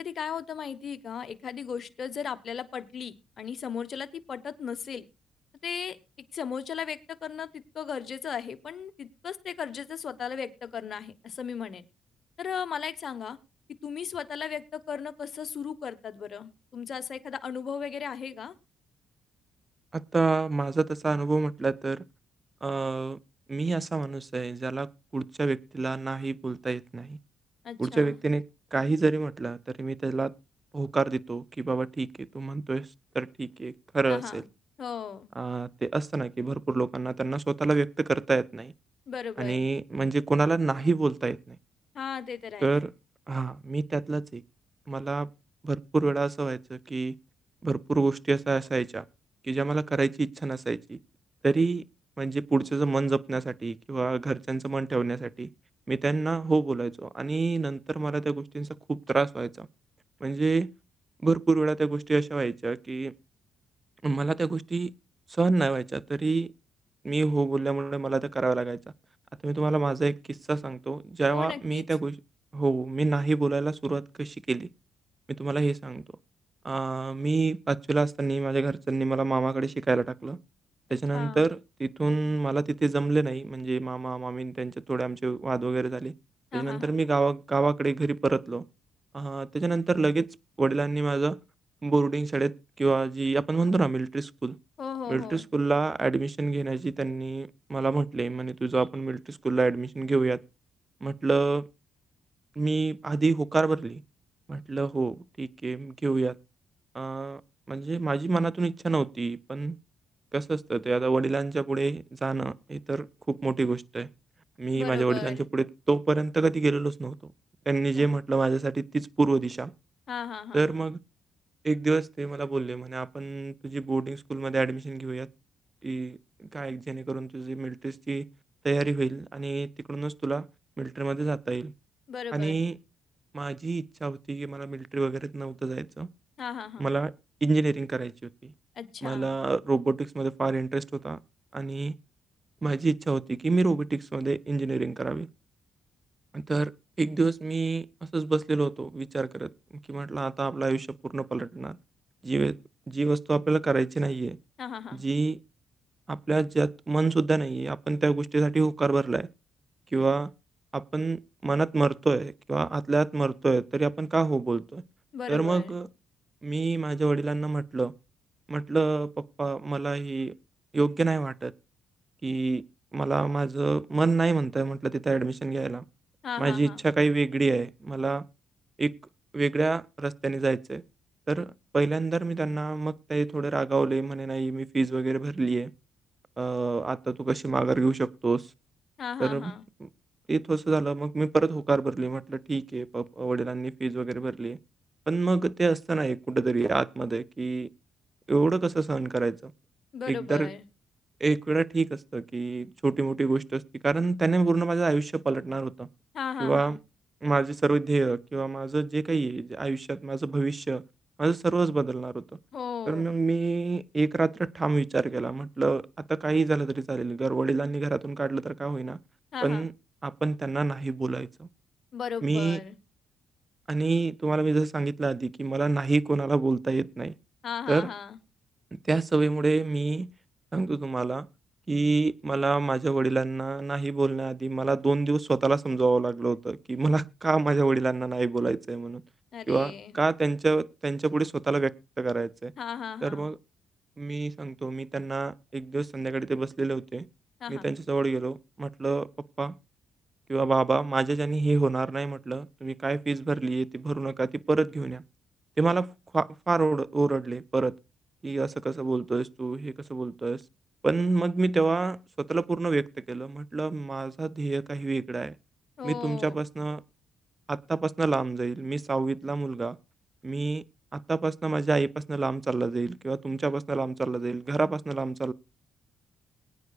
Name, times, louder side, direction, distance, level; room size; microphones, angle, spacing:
voice 1, 0.0-5.0 5.6-6.0 6.3-11.8 12.4-13.4 13.8-18.5 27.6-28.2 34.1-34.4 34.8-35.3 39.1-39.7 41.9-42.8 71.3-71.8 81.1-81.4 86.5-87.0 94.8-95.5 114.7-115.5 118.0-118.2 120.1-120.8 132.1-132.6 136.4-136.9 138.7-139.4 154.6-155.0 165.1-165.7 176.2-176.8 189.0-189.6 199.9-200.6 206.1-206.8 212.5-213.1 219.3-219.7 221.9-222.8 227.4-228.2 239.3-240.0 242.6-243.3 247.4-247.7 265.8-266.4, left 7 dB, 50° left, 1.1 m, -36 dB
voice 2, 19.9-22.0 22.6-23.2 23.5-27.2 27.8-28.5 28.7-30.3 30.7-32.9 33.1-34.4 35.4-38.7 39.4-41.6 42.6-42.9 43.3-44.4 44.9-45.3 45.6-47.1 47.6-49.0 49.5-51.0 51.4-51.8 52.2-55.5 55.9-59.7 60.2-60.7 61.2-63.1 64.0-64.9 65.4-66.5 67.0-68.8 69.4-72.1 72.5-74.7 75.3-76.0 76.6-80.4 80.9-86.1 86.5-88.6 89.1-90.3 90.6-91.4 91.8-94.6 95.1-100.4 101.0-101.7 102.6-104.0 104.5-106.3 106.9-107.4 107.7-109.8 110.3-114.1 114.6-117.2 117.7-119.7 120.5-121.0 121.6-125.3 125.8-128.3 128.6-130.5 130.8-131.7 132.3-132.8 133.3-136.1 136.8-137.1 137.4-138.1 138.4-138.5 139.0-141.2 141.5-141.9 142.6-145.3 146.3-146.7 147.0-149.5 149.9-151.8 152.2-152.5 152.9-154.4 155.0-155.4 156.1-159.3 159.9-160.3 160.7-164.8 165.3-165.9 166.4-167.9 168.5-170.3 170.7-171.5 172.2-172.6 172.9-175.8 176.4-178.2 178.8-178.9 179.3-180.8 181.3-185.7 186.4-188.4 189.2-189.5 189.8-189.9 190.3-194.6 195.1-197.7 198.3-199.5 200.1-200.5 201.2-205.9 206.4-206.8 207.2-210.8 211.2-212.2 212.9-219.0 219.4-219.7 220.0-221.5 222.2-222.6 223.7-227.1 227.7-227.9 228.7-230.1 230.5-231.3 231.7-239.0 239.5-242.5 243.0-243.4 244.0-247.1 247.5-249.1 249.4-249.5 250.3-255.0 255.6-257.7 258.2-260.4 260.8-265.4 265.8-266.8 267.5-269.8 270.2-270.6 270.9-275.3, right 3 dB, 25° right, 0.6 m, -27 dB
21.5 x 9.3 x 2.4 m
cardioid pair, 90°, 0 cm